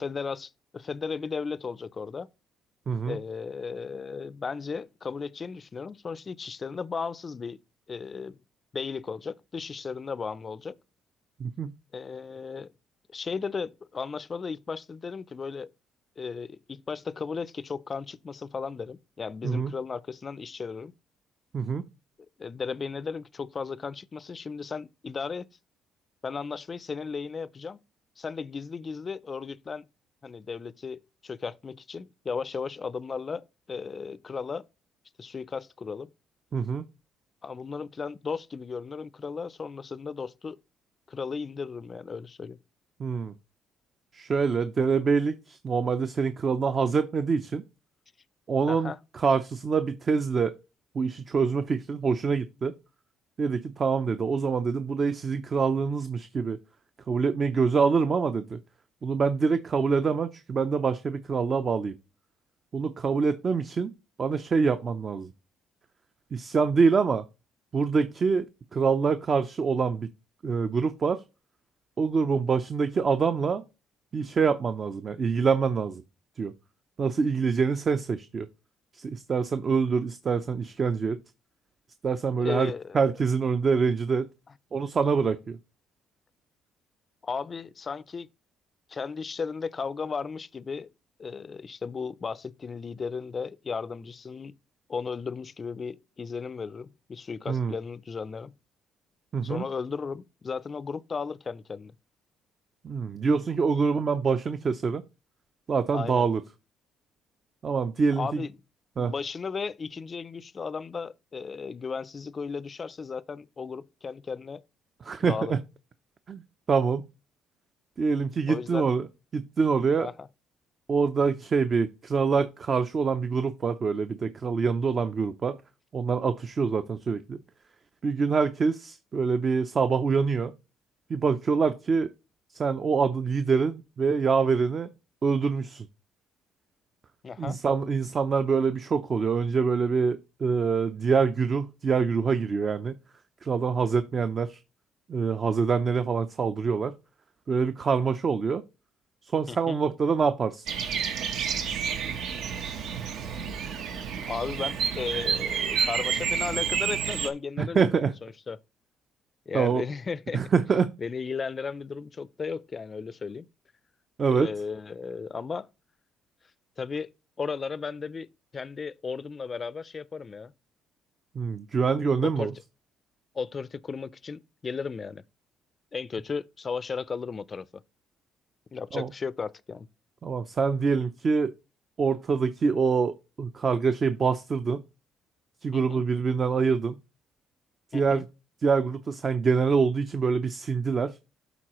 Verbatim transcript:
federas federe bir devlet olacak orada. Hı hı. E, bence kabul edeceğini düşünüyorum. Sonuçta iç işlerinde bağımsız bir e, beylik olacak. Dış işlerinde bağımlı olacak. Hı hı. E, şeyde de anlaşmada ilk başta derim ki böyle e, ilk başta kabul et ki çok kan çıkmasın falan derim. Yani bizim Hı hı. kralın arkasından iş çeviririm. Hı hı. E, derebeyine derim ki çok fazla kan çıkmasın. Şimdi sen idare et. Ben anlaşmayı senin lehine yapacağım. Sen de gizli gizli örgütlen, hani devleti çökertmek için yavaş yavaş adımlarla e, krala işte suikast kuralım. Hı hı. Ama bunların plan dost gibi görünürüm krala. Sonrasında dostu kralı indiririm, yani öyle söyleyeyim. Hmm. Şöyle, derebeylik normalde senin kralına haz etmediği için onun Aha. karşısında bir tezle bu işi çözme fikrin hoşuna gitti. Dedi ki tamam dedi. O zaman dedi burayı sizin krallığınızmış gibi kabul etmeyi göze alırım ama dedi. Bunu ben direkt kabul edemem çünkü ben de başka bir krallığa bağlıyım. Bunu kabul etmem için bana şey yapman lazım. İsyan değil ama buradaki krallığa karşı olan bir e, grup var. O grubun başındaki adamla bir şey yapman lazım. Yani ilgilenmen lazım diyor. Nasıl ilgileneceğini sen seç diyor. İşte istersen öldür, istersen işkence et. İstersen böyle her, Ee, herkesin önünde rencide et. Onu sana bırakıyor. abi sanki kendi işlerinde kavga varmış gibi e, işte bu bahsettiğin liderin de yardımcısının onu öldürmüş gibi bir izlenim veririm. Bir suikast Hmm. planını düzenlerim. Hı hı. Sonra öldürürüm. Zaten o grup dağılır kendi kendine. Hmm. Diyorsun ki o grubun ben başını keserim. Zaten Aynen. dağılır. Tamam diyelim ki Abi heh, başını ve ikinci en güçlü adamda e, güvensizlik oyuyla düşerse zaten o grup kendi kendine dağılır. tamam. Diyelim ki O gittin yüzden oraya, gittin oraya. aha, Orada şey bir krala karşı olan bir grup var böyle. Bir de kralı yanında olan bir grup var. Onlar atışıyor zaten sürekli. Bir gün herkes böyle bir sabah uyanıyor. Bir bakıyorlar ki sen o adı liderin ve yaverini öldürmüşsün. aha, İnsan, insanlar böyle bir şok oluyor. Önce böyle bir e, diğer güruh, diğer güruha giriyor yani. Kraldan haz etmeyenler, e, haz edenlere falan saldırıyorlar. Böyle bir karmaşa oluyor. Son hı sen o hı. noktada ne yaparsın? Abi ben e, karmaşa beni alakadar etmez. Ben generalim sonuçta. Yani Tamam. beni ilgilendiren bir durum çok da yok, yani öyle söyleyeyim. Evet. Ee, ama tabii oralara ben de bir kendi ordumla beraber şey yaparım ya. Hmm, güvenlik önlemi mi Otorite, alırsın? otorite kurmak için gelirim yani. En kötü savaşarak alırım o tarafı. Yapacak bir Tamam. şey yok artık yani. Tamam. Sen diyelim ki ortadaki o kargaşayı bastırdın. İki Hı grubu hı, birbirinden ayırdın. hı Diğer hı, diğer grupta sen general olduğu için böyle bir sindiler.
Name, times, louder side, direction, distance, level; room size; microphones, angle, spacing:
voice 1, 0.0-2.3 3.1-7.6 7.9-8.4 8.7-10.8 11.9-12.7 13.1-15.7 16.2-20.9 22.4-25.5 26.2-27.8 28.2-29.9 30.2-34.6 35.2-36.1 37.4-40.6 41.1-42.6 48.7-49.0 82.4-83.1 87.2-88.3 88.9-90.9 91.2-94.6 94.9-98.5 99.4-101.9 105.9-106.3 108.2-108.5 109.0-114.6 115.2-115.5 118.5-118.9 120.0-120.3 137.2-137.6 149.5-149.8 154.3-158.6 159.5-160.4 161.0-163.5 164.3-165.7 166.8-167.1 167.4-170.5 172.2-172.5 173.3-175.2 175.9-177.7 178.7-179.9 185.7-186.0 187.9-188.2, left 5 dB, 35° left, 0.4 m, -35 dB
voice 2, 2.9-3.2 11.4-11.7 19.4-19.8 21.5-21.9 36.5-36.8 43.0-43.3 44.1-47.6 48.5-50.5 50.9-52.7 53.4-56.6 57.1-58.6 59.0-61.9 62.7-63.9 64.2-65.3 66.3-67.2 67.7-70.1 70.4-71.2 72.0-73.6 74.1-76.0 76.4-76.5 77.0-78.5 78.9-81.2 82.0-84.3 84.7-85.6 97.5-97.7 99.3-99.6 102.8-105.0 105.7-106.4 107.6-108.4 109.0-109.1 115.0-115.6 116.3-116.4 116.7-117.1 118.0-119.1 119.3-120.1 120.9-125.6 125.9-127.4 128.0-130.5 131.1-132.1 132.5-134.9 135.2-135.9 137.4-143.0 143.4-144.6 145.1-147.0 147.5-148.6 149.3-150.7 157.6-158.1 159.5-159.8 160.3-160.9 164.2-164.5 171.3-172.5 178.9-179.1 180.2-181.5 182.0-184.8 185.6-187.0 187.9-188.3 188.6-191.2, right 5 dB, 40° right, 0.5 m, -25 dB
Bird vocalization bird call bird song, 150.7-157.3, right 7 dB, 75° right, 1.0 m, -29 dB
12.0 x 4.0 x 3.0 m
cardioid pair, 95°, 0 cm